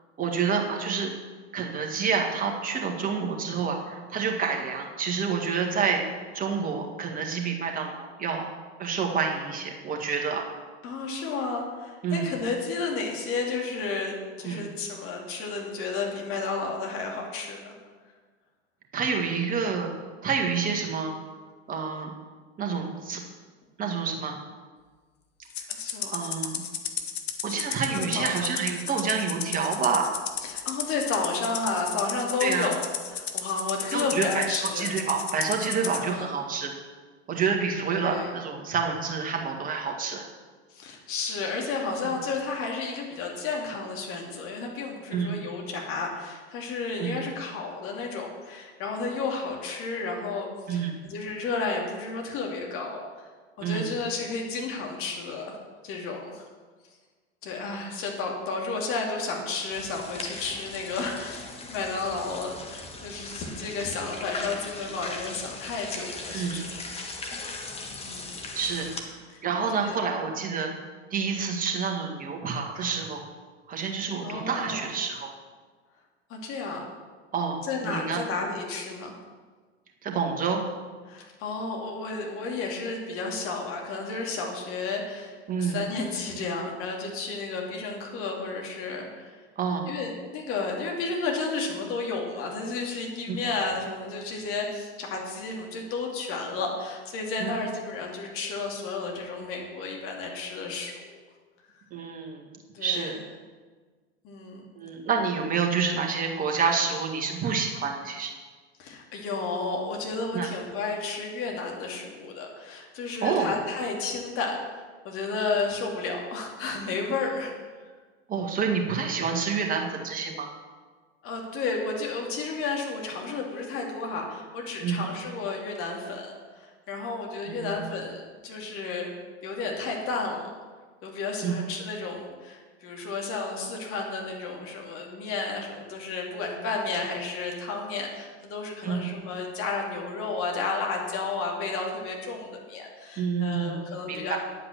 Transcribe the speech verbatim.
我觉得啊，就是肯德基啊，它去到中国之后啊，它就改良。其实我觉得在中国，肯德基比麦当劳要要受欢迎一些，我觉得啊。啊，是吗？那肯德嗯。基的哪些就是就是嗯。什么吃的，你觉得比麦当劳的还要好吃呢？它有一个它有一些什么，呃，那种那种什么是吗？嗯，我记得它有一些好像还有豆浆油条吧。哦，对，早上啊，早上都有。对呀。哇，我然后我觉得特别爱吃。板烧鸡腿堡板烧鸡腿堡就很好吃，我觉得比所有的那对。种三文治、汉堡都还好吃。是，而且好像就是它还是一个比较健康的选择，因为它并不是说嗯。油炸，它是应该是嗯。烤的那种，然后它又好吃，然后嗯。就是热量也不是说特别高，我觉得真的嗯。是可以经常吃的这种。对，唉，这导导致我现在都想吃想回去吃那个麦当劳了，就是这个想板烧鸡腿堡真的想太久了，其实。嗯。是，然后呢，后来我记得第一次吃那种牛扒的时候，好像就是我读大学的哦。时候。啊，这样。在哦，你哪在呢？哪里吃呢？在广州。哦，我我我也是比较小吧，可能就是小学三嗯。年级这样，然后就去那个必胜客或者是因哦。为那个因为必胜客真的什么都有嘛，它就是意面嗯。啊什么的，这些炸鸡什么就都全了，所以在那儿基嗯。本上就是吃了所有的这种美国一般在吃的食物。嗯，是。对。嗯。嗯，那你有没有就是哪些国家食物你是不喜欢的其实？有，我觉得我挺嗯。不爱吃越南的食物的，就是它哦。太清淡，我觉得受不了，没味儿。哦，所以你不太喜欢吃越南粉这些吗？呃，对，我就其实越南食物尝试的不是太多哈，我只尝试嗯。过越南粉，然后我觉得越南嗯。粉就是有点太淡了，我比较喜欢吃嗯。那种，比如说像四川的那种什么面啊什么，都是不管是拌面还是汤面，它都是可能什嗯。么加上牛肉啊，加辣椒啊，味道特别重的面，嗯，可嗯，能比较明白。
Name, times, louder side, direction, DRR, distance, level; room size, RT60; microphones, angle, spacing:
voice 1, 0.2-1.1 1.5-6.0 6.3-8.5 8.8-10.5 12.0-12.3 14.4-14.6 18.9-19.9 20.2-21.1 21.7-22.1 22.6-23.2 23.8-24.4 25.6-25.7 26.1-26.6 27.4-30.1 32.4-32.7 33.9-36.7 37.3-40.3 45.1-45.4 47.0-47.2 50.7-51.0 53.6-53.9 66.3-66.6 68.6-68.9 69.4-70.7 71.1-73.2 73.7-75.3 77.3-78.2 80.0-80.6 85.5-85.8 89.6-89.9 93.3-93.4 97.4-97.5 101.9-102.5 102.8-103.2 104.8-108.3 110.3-110.5 113.2-113.5 118.3-120.5 124.8-125.0 127.5-127.7 131.4-131.6 138.8-139.0 143.2-143.8 144.1-144.4, right 5 dB, 25° right, 1 dB, 1.9 m, -28 dB
voice 2, 10.8-17.7 25.7-26.2 27.9-28.5 30.4-32.8 33.1-35.0 36.0-36.3 37.9-38.3 40.7-53.3 53.6-55.6 55.8-56.5 57.4-67.0 67.9-68.3 69.3-69.4 69.7-70.0 74.2-74.9 76.3-76.8 77.6-79.1 81.1-89.4 89.9-101.2 102.7-103.1 104.2-104.6 108.8-117.5 117.8-117.9 121.2-129.1 129.4-130.5 131.0-144.4, left 4 dB, 40° left, 0 dB, 2.7 m, -32 dB
Rattle (instrument), 25.5-36.0, left 8 dB, 65° left, 1.2 m, -34 dB
sound 1, 59.7-69.0, left 3 dB, 15° left, 1.5 m, -39 dB
10.0 x 8.5 x 6.4 m, 1.4 s
figure-of-eight pair, 85°, 34 cm